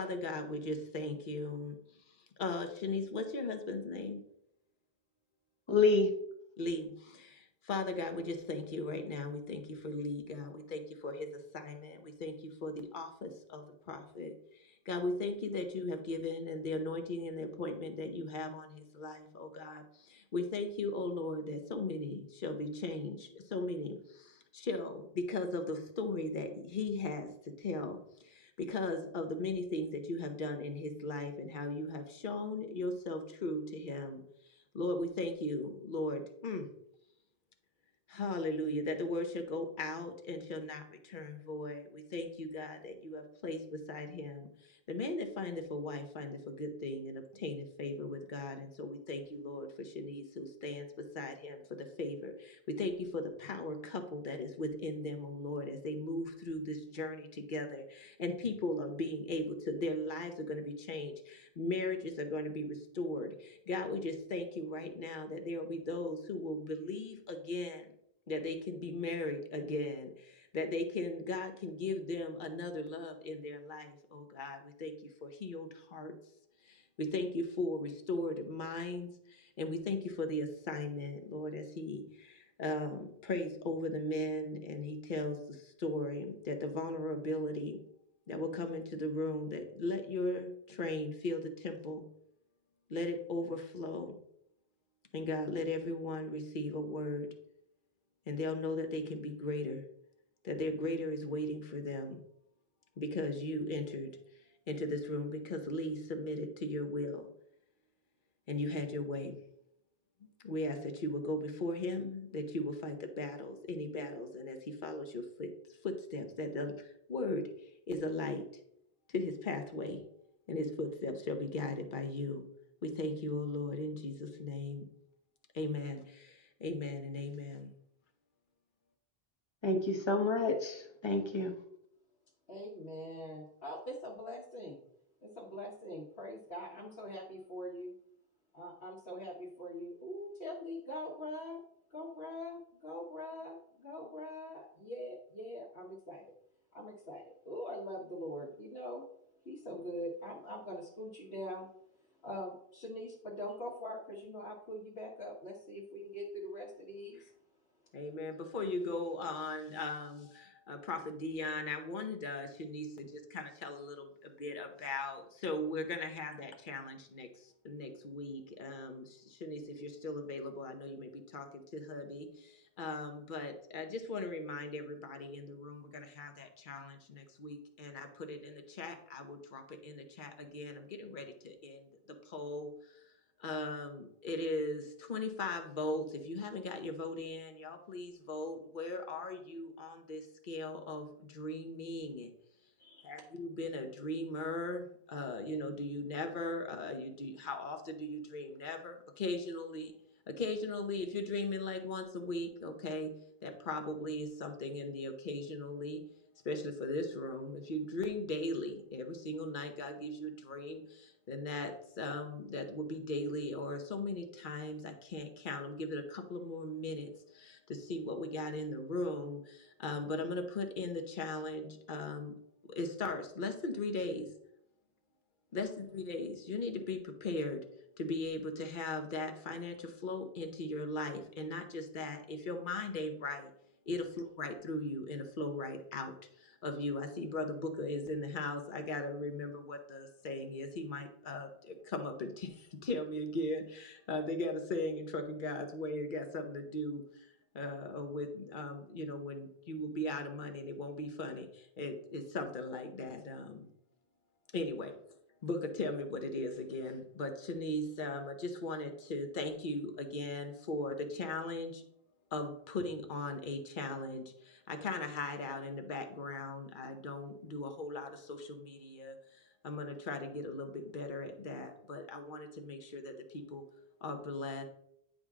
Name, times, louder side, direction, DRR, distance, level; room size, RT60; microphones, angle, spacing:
voice 1, 0.0-1.8 2.4-4.2 6.6-11.3 11.5-28.0 28.2-34.2 34.7-36.7 38.1-50.9 51.1-51.6 52.0-67.9 68.3-74.9 75.2-76.1 76.6-87.8 88.3-92.0 92.9-94.1 95.1-97.3 98.3-99.8 100.4-102.2 103.0-104.1 104.7-107.3 108.5-109.4 110.4-115.5 115.8-118.4 119.1-120.0 120.5-122.4 122.8-124.9 125.5-127.7 157.9-171.5 171.7-181.9 182.2-182.7 183.4-192.3 193.0-199.9 200.4-203.1 203.4-206.0 206.4-222.4 222.7-224.3 225.5-227.6 228.0-233.5 233.9-236.1 236.4-247.3 247.5-253.7 254.5-255.0 255.4-261.8 262.3-273.6 274.0-274.6, left 2 dB, 55° left, 6 dB, 1.1 m, -38 dB
voice 2, 5.7-6.1 129.6-131.5, left 3 dB, 30° left, 4 dB, 1.0 m, -29 dB
voice 3, 132.5-134.8 135.2-137.9 138.5-141.6 141.9-146.2 146.7-149.0 149.4-151.7 152.2-157.3 192.8-193.0, left 1 dB, 70° left, -5 dB, 1.6 m, -43 dB
9.6 x 5.2 x 3.6 m, 0.71 s
omnidirectional pair, 1.0 m